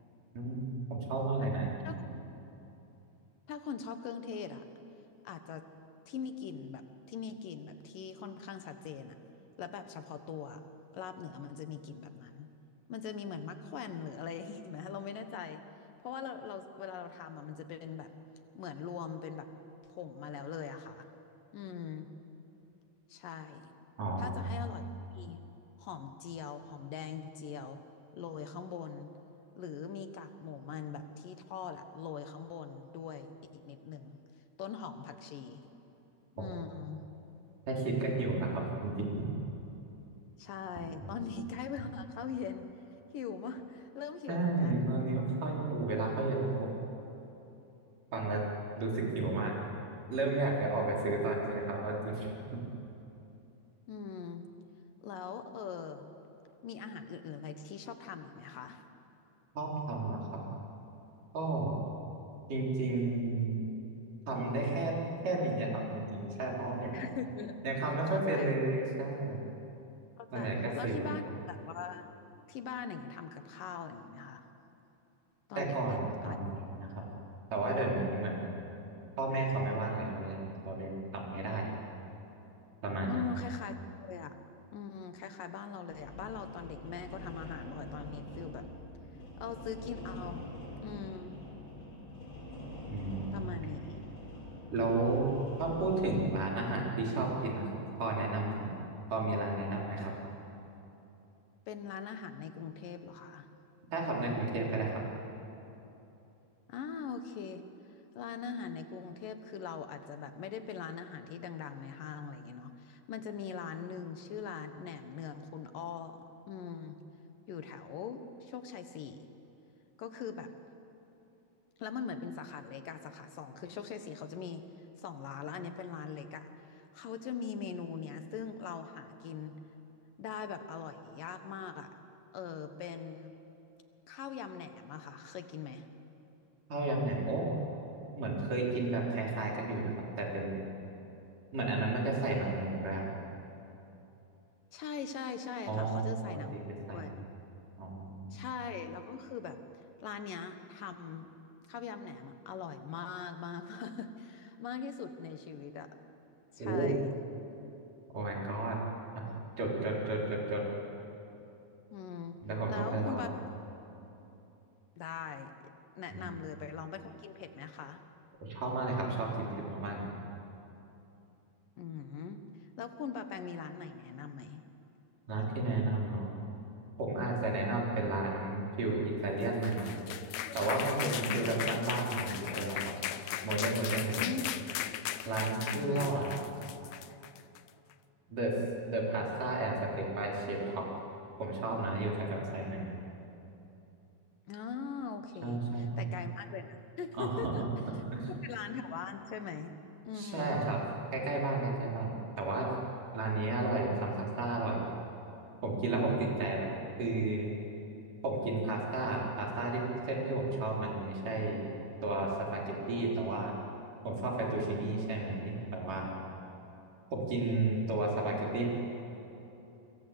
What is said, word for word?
อืมผมชอบมากเลยนะถ้าถ้าคนชอบเครื่องเทศอ่ะอาจจะที่มีกลิ่นแบบที่มีกลิ่นแบบที่ค่อนข้างชัดเจนอ่ะแล้วแบบเฉพาะตัวลาบเหนือมันจะมีกลิ่นแบบนั้นมันจะมีเหมือนมะแขวนหรืออะไรอย่างงี้ไหมเราไม่แน่ใจเพราะว่าเราเราเวลาเราทำอ่ะมันจะเป็นแบบเหมือนรวมเป็นแบบผงมาแล้วเลยอะค่ะอืมใช่อ๋อถ้าจะให้อร่อยมีหอมเจียวหอมแดงเจียวโรยข้างบนหรือมีกากหมูมันแบบที่ทอดอะโรยข้างบนด้วยอีกนิดหนึ่งต้นหอมผักชีอืผมมแค่คิดก็หิวนะครับจริงใช่ตอนนี้ใกล้เวลาเข้าเย็นหิวมากเริ่มๆใช่หิวเหมือนกันตอนนี้ก็เข้าเวลาเข้าเย็นแล้วผมฟังแล้วรู้สึกหิวมากเริ่มอยากจะออกไปซื้อตอนนี้เลยครับว่าจริงอืมแล้วเออมีอาหารอื่นๆอะไรที่ชอบทำอีกไหมคะชอบทำนะครับก็จริงๆทำได้แค่แค่นี้ครับจริงๆใช่เพราะว่าผมยังทำไม่ค่อยเข้าใจเป็นเลยใช่เข้าใจส่วนใหญ่ก็ซื้อ แล้วที่บ้านแบบว่าที่บ้านอย่างเงี้ยทำกับข้าวอะไรอย่างเงี้ยค่ะตอนเดแต่ก่อน็กๆอะไร ทำนะครับแต่ว่าเดี๋ยวนี้เหมือนพ่อแม่เขาไม่ว่างแล้วอะไรเงี้ยเราเลยทำไม่ได้ประมาณอืมนั้นคล้ายๆเลยอ่ะอืมคล้ายๆบ้านเราเลยอ่ะบ้านเราตอนเด็กแม่ก็ทำอาหารบ่อยตอนนี้ฟิลแบบเอาซื้อกินเอาอืมอืประมาณมนี้แล้วถ้าพูดถึงร้านอาหารที่ชอบกินนะครับพอแนะนำพอมีร้านแนะนำไหมครับเป็นร้านอาหารในกรุงเทพเหรอคะถ้าขับในกรุงเทพก็ได้ครับอ่าโอเคร้านอาหารในกรุงเทพคือเราอาจจะแบบไม่ได้เป็นร้านอาหารที่ดังๆในห้างอะไรอย่างเงี้ยเนาะมันจะมีร้านหนึ่งชื่อร้านแหนมเนืองคุณอ้ออืมอยู่แถวโชคชัยสี่ก็คือแบบ แล้วมันเหมือนเป็นสาขาเล็กอะสาขาสองคือโชคชัยสี่เขาจะมีสองร้านแล้วอันนี้เป็นร้านเล็กอะเขาจะมีเมนูเนี้ยซึ่งเราหากินได้แบบอร่อยยากมากอะเออเป็นข้าวยำแหนมอะค่ะเคยกินไหมข้าวยำแหนมโอ้เหมือนเคยกินแบบคล้ายๆกันอยู่นะครับแต่เป็นเหมือนอันนั้นมันจะใส่หนังหมูด้วยครับใช่ใช่ใช่อ๋อค่ะเขาจะใส่หนังที่เป็นใส่ด้วย อ๋อใช่แล้วก็คือแบบร้านเนี้ยทำข้าวยำแหนมอะอร่อยมากมากมากที่สุดในชีวิตอะโอ้ใช่โอ้ my god อ่ะจดจดจดจดจดอืมแล้วผมแล้วต้องไปลองคุณปาได้แนะอืม นำเลยไปลองเป็นคนกินเผ็ดไหมคะชอบมากเลยครับชอบกินเผ็ดมากๆเลยอืมแล้วคุณปาแปงมีร้านไหนแนะนำไหมร้านที่แนะนำเนาะผมอาจจะแนะนำเป็นร้านฟิวอิตาเลียนนะครับแต่ว่ามันเป็นฟิวแบบบ้านๆของอิตาเลียนแบบโมเดิร์นโมเดิร์นร้านชื่อว่า The The Pasta and Steak by Chef Top ผมชอบนะอยู่แถวๆสายไหมอ๋อโอเคใช่ใช่แต่ไกลมากเลยนะ อ๋อ เป็นร้านแถวบ้านใช่ไหมอืมใช่ครับใกล้ๆบ้านใกล้ๆบ้านแต่ว่าร้านนี้อร่อยทำพาสต้าอร่อยผมกินแล้วผมติดใจเลยคือผมกินพาสต้าพาสต้าที่เส้นที่ผมชอบมันไม่ใช่ตัวสปาเกตตี้แต่ว่าผมชอบเฟตตูชินี่ใช่ไหมแต่ว่าผมกินตัวสปาเกตตี้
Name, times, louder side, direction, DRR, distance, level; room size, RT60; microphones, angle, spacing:
voice 1, 0.3-2.0 24.0-24.5 36.4-36.5 37.7-39.3 41.0-41.1 44.3-46.7 48.1-48.4 48.8-49.5 50.1-52.3 59.6-60.4 61.3-61.9 62.5-63.7 64.3-65.0 65.2-67.1 67.6-69.4 70.3-71.1 75.6-76.9 77.5-78.6 79.2-81.8 82.8-83.2 92.9-93.5 94.7-95.3 95.6-98.8 99.1-100.1 103.9-105.0 136.7-137.6 138.2-140.7 141.5-143.1 145.7-146.6 146.9-147.1 147.8-148.4 156.6-156.9 158.1-158.8 159.1-159.3 159.6-160.6 162.4-163.3 166.1-166.2 168.4-170.1 175.3-176.3 177.0-180.0 180.5-182.9 183.4-184.3 185.3-186.4 188.3-188.5 188.9-190.9 191.4-192.9 195.4-196.1 197.2-197.7 198.1-198.3 200.1-200.8 201.1-202.7 203.1-204.8 205.6-207.5 208.2-211.7 212.0-213.5 214.0-216.1 217.1-218.7, right 2 dB, 75° right, -2 dB, 5.8 m, -33 dB
voice 2, 1.8-2.2 3.5-4.6 5.2-5.6 6.1-6.8 7.1-9.2 9.6-10.6 10.9-12.5 12.9-15.6 16.0-18.1 18.5-19.5 19.8-21.1 21.5-22.1 23.1-23.7 24.2-24.9 25.2-25.4 25.8-27.8 28.1-29.1 29.6-34.2 34.6-35.7 36.4-37.0 40.4-42.7 43.1-44.9 53.9-54.4 55.0-56.1 56.6-58.9 66.9-67.6 68.0-68.6 70.2-72.1 72.5-74.4 75.5-76.0 76.2-76.4 83.0-84.3 84.7-88.7 89.4-90.5 90.8-91.4 93.3-94.1 101.7-103.5 106.7-107.6 108.1-117.0 117.5-119.3 120.0-120.5 121.8-124.7 125.0-129.6 130.2-131.9 132.3-133.4 134.1-135.9 144.7-146.6 146.9-147.1 148.3-149.6 150.0-151.3 151.7-155.9 156.5-157.1 161.9-162.4 162.7-163.4 165.0-165.5 166.0-168.0 171.8-172.4 172.8-174.6 181.3-181.5 184.2-184.5 185.7-186.2 194.5-197.6 198.3-199.8 200.1-200.6, left 7 dB, 90° left, 9 dB, 3.0 m, -42 dB
sound 1, 85.9-96.2, left 1 dB, 50° left, 7.4 m, -45 dB
sound 2, 179.4-187.7, left 13 dB, 75° left, 1.8 m, -38 dB
28.5 x 25.0 x 8.3 m, 2.9 s
omnidirectional pair, 3.8 m